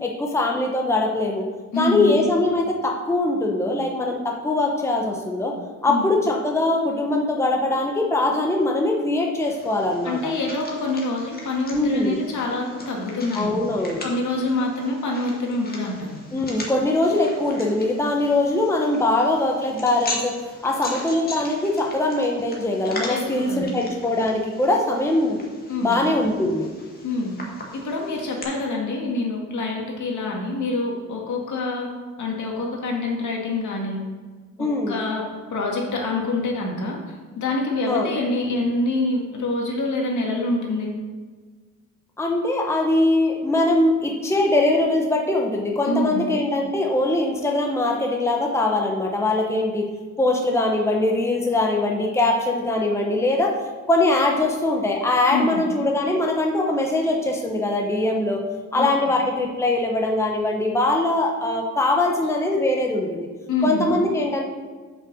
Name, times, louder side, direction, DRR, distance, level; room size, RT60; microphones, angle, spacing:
voice 1, 0.0-1.5 1.8-5.5 5.8-10.3 11.7-12.2 13.3-14.0 16.3-20.3 20.6-25.4 25.8-26.7 34.6-35.0 37.9-38.1 42.2-49.8 50.2-53.5 53.9-58.4 58.7-63.3 63.6-64.5, left 2 dB, 10° left, 0 dB, 0.9 m, -22 dB
voice 2, 1.7-2.2 5.9-6.1 10.0-13.5 14.0-16.1 23.1-23.7 25.7-26.0 27.0-27.4 27.7-31.9 32.2-34.0 34.6-40.9 45.8-46.2 55.3-55.6 58.8-58.9 63.5-63.8, left 2 dB, 65° left, -1 dB, 2.1 m, -26 dB
sound 1, 9.4-28.4, left 2 dB, 30° left, 1.8 m, -39 dB
7.3 x 5.7 x 6.4 m, 1.4 s
cardioid pair, 135°, 31 cm